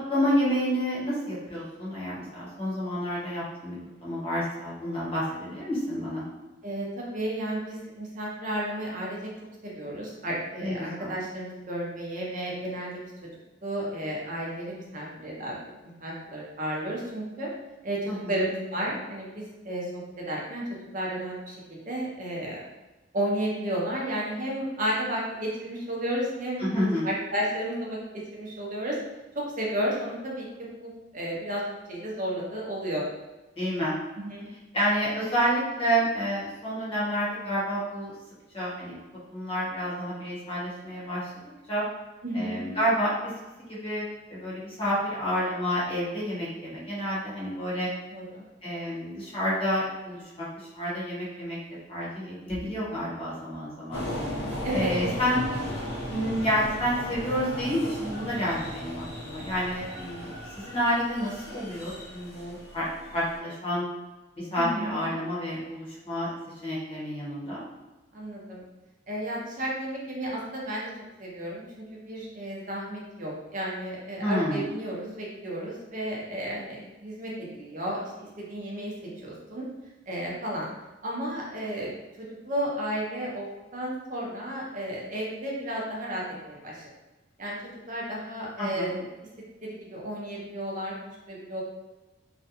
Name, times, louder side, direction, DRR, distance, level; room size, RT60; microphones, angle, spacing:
voice 1, 0.1-6.3 10.6-11.1 18.1-18.3 26.6-27.1 33.6-33.9 34.7-38.1 38.5-39.0 39.3-41.3 41.7-41.8 42.3-43.3 43.7-47.9 48.6-51.6 51.9-54.0 54.7-55.4 56.1-63.8 64.4-66.3 66.6-67.6 74.2-74.6 88.6-88.9, equal, 30° left, -8 dB, 0.9 m, -29 dB
voice 2, 6.6-9.2 9.6-13.1 13.6-15.6 16.0-17.5 17.8-20.6 20.9-21.6 21.9-22.6 23.1-28.0 28.3-29.0 29.3-31.6 31.9-33.0 34.2-34.5 42.2-42.6 48.1-48.5 54.6-55.3 64.6-65.1 68.1-68.6 69.1-70.9 71.2-78.9 79.2-79.6 80.1-80.7 81.0-81.9 82.2-86.8 87.4-87.6 87.9-89.1 89.6-90.9 91.3-91.6, right 1 dB, 45° right, -4 dB, 0.5 m, -32 dB
sound 1, 53.9-63.4, equal, 65° left, 0.9 m, -36 dB
2.4 x 2.2 x 2.7 m, 1.1 s
head